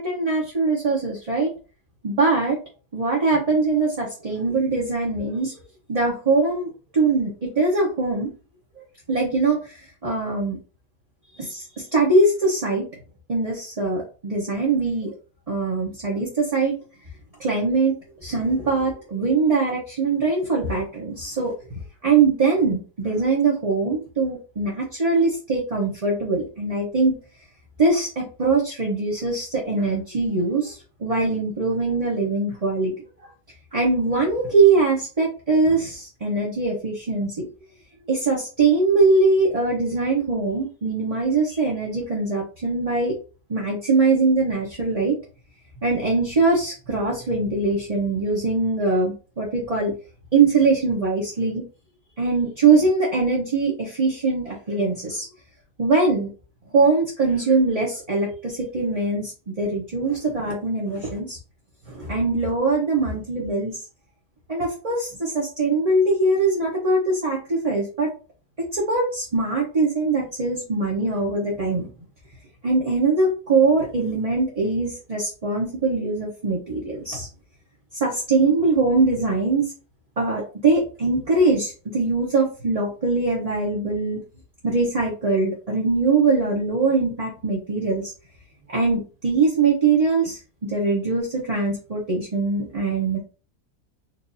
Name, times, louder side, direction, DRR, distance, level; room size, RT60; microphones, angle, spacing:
voice 1, 0.0-1.5 2.0-2.6 2.9-5.5 5.9-8.3 8.8-9.6 10.0-10.6 11.4-12.9 13.3-15.1 15.5-16.8 17.4-18.0 18.2-21.5 22.0-27.2 27.8-32.9 33.7-37.4 38.1-43.2 43.5-45.2 45.8-49.9 50.3-51.6 52.2-55.3 55.8-56.3 56.7-59.3 59.6-61.4 61.9-63.8 64.5-68.1 68.6-71.9 72.6-77.3 78.0-79.7 80.2-84.2 84.6-88.1 88.7-93.2, right 3 dB, 30° right, -4 dB, 0.8 m, -22 dB
4.5 x 2.6 x 2.6 m, 0.34 s
omnidirectional pair, 1.7 m